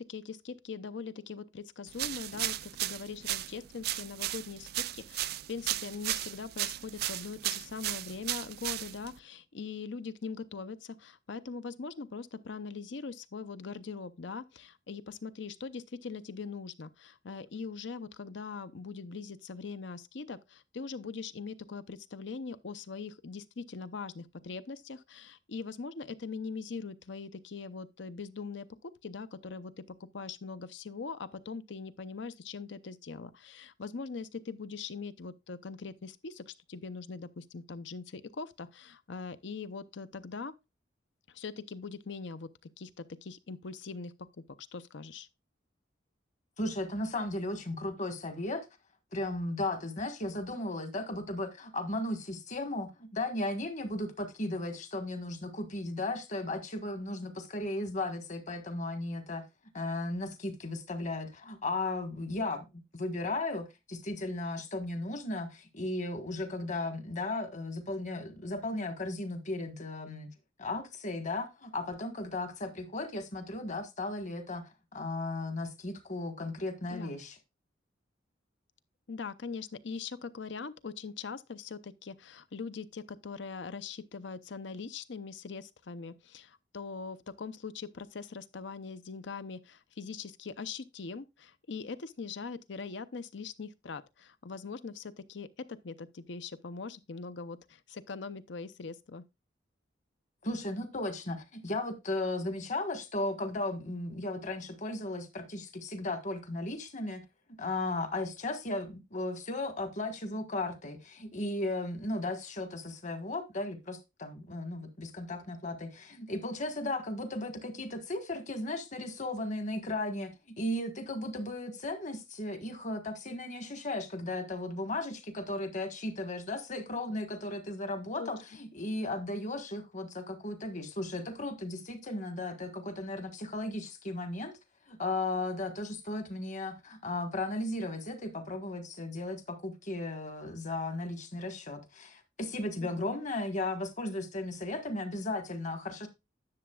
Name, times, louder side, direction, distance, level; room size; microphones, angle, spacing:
voice 1, 0.0-29.8 30.1-40.5 41.3-44.1 44.6-45.3 76.9-77.2 79.1-99.2 128.2-128.3 142.8-143.2, left 5 dB, 70° left, 0.6 m, -42 dB
sound 1, 1.9-9.2, right 14 dB, 55° right, 0.3 m, -35 dB
voice 2, 46.6-48.7 49.1-59.4 59.7-70.3 70.6-77.4 100.4-107.2 107.6-134.5 134.9-146.1, left 2 dB, 40° left, 1.4 m, -36 dB
10.5 x 7.0 x 2.3 m
head